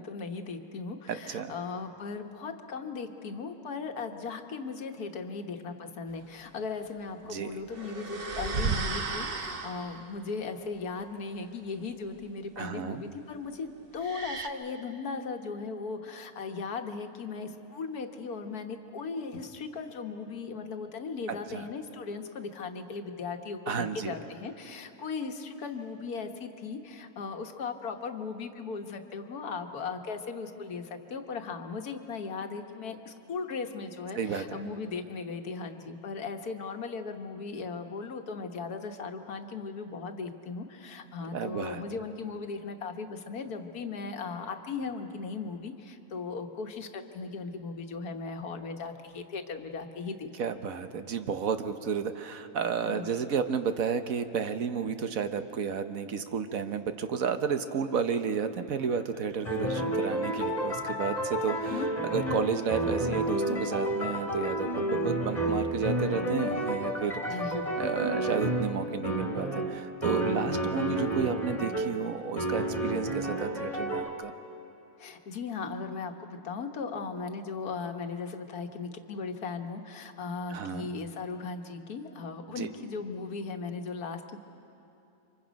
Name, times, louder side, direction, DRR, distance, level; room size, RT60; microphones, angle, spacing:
voice 1, 0.0-50.3 52.8-53.1 61.6-61.9 67.3-67.7 70.3-70.5 75.0-84.4, left 4 dB, 75° left, 5 dB, 1.6 m, -37 dB
voice 2, 1.1-1.5 7.2-7.5 12.6-13.0 21.5-21.7 23.7-24.2 34.1-34.6 41.3-41.8 50.4-67.4 67.8-74.3 80.5-80.9 82.6-82.7, right 6 dB, 65° right, 8 dB, 1.2 m, -32 dB
sound 1, 7.7-10.1 14.0-14.5, right 3 dB, 40° right, 1.1 m, -33 dB
sound 2, 58.8-72.0 72.4-74.1, right 1 dB, 20° left, 2.2 m, -30 dB
29.5 x 25.0 x 5.2 m, 2.9 s
omnidirectional pair, 1.7 m